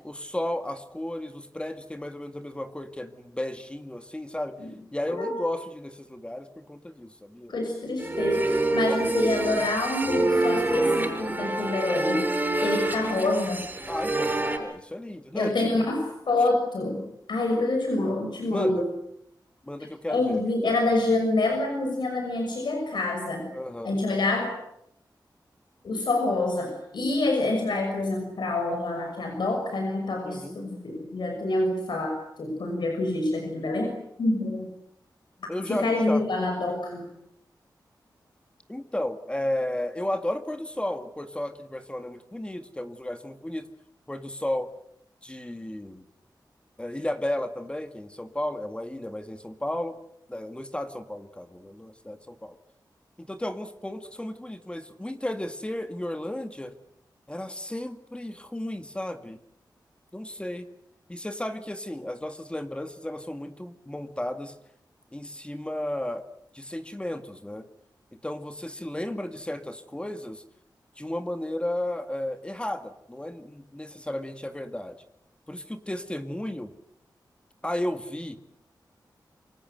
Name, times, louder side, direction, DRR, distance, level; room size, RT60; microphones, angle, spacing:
voice 1, 0.0-4.5 4.9-7.5 8.9-9.6 13.9-15.7 18.5-18.8 19.7-20.4 23.5-24.0 30.2-30.6 35.5-36.2 38.7-43.7 44.1-44.7 45.2-46.0 46.8-50.0 50.3-52.6 53.2-56.7 57.3-59.4 60.1-60.7 61.1-64.5 65.1-66.2 66.5-67.7 68.2-70.4 71.0-75.0 75.5-76.7 77.6-78.4, left 1 dB, 15° left, 8 dB, 2.1 m, -33 dB
voice 2, 7.5-12.3 12.6-13.6 15.4-17.0 17.3-18.9 20.1-23.5 23.8-24.6 25.8-34.7 35.4-37.1, left 2 dB, 80° left, 3 dB, 6.3 m, -27 dB
sound 1, 8.0-14.6, right 2 dB, 25° right, 6.8 m, -27 dB
28.0 x 25.5 x 8.0 m, 0.78 s
wide cardioid pair, 100°, 8 cm